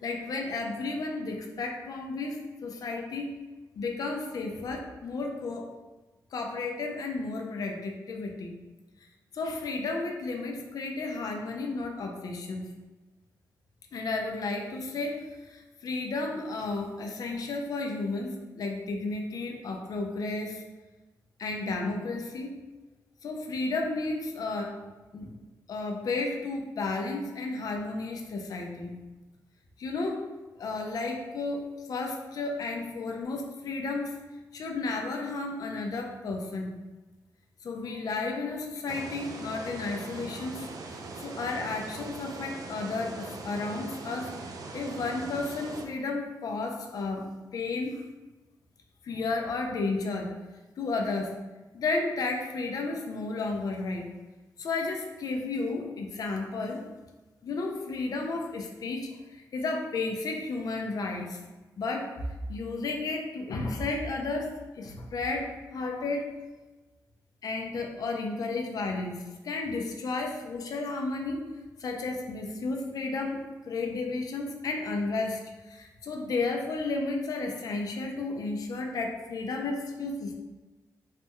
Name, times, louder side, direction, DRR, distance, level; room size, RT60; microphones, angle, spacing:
voice 1, 0.0-3.4 3.8-5.7 6.3-8.5 9.3-12.7 13.9-20.6 21.4-22.5 23.2-24.8 25.1-25.3 25.7-29.0 29.8-30.3 30.6-34.2 34.5-36.7 37.6-40.7 41.2-44.3 44.7-47.3 47.5-48.0 49.0-50.3 50.8-51.3 51.7-54.1 54.6-56.8 57.4-61.4 61.8-62.1 62.5-66.3 67.4-71.5 71.8-80.4, left 3 dB, 60° left, 3 dB, 0.5 m, -33 dB
sound 1, 38.9-45.9, right 3 dB, 60° right, 0.4 m, -41 dB
3.2 x 2.2 x 2.9 m, 1.2 s
cardioid pair, 90°, 7 cm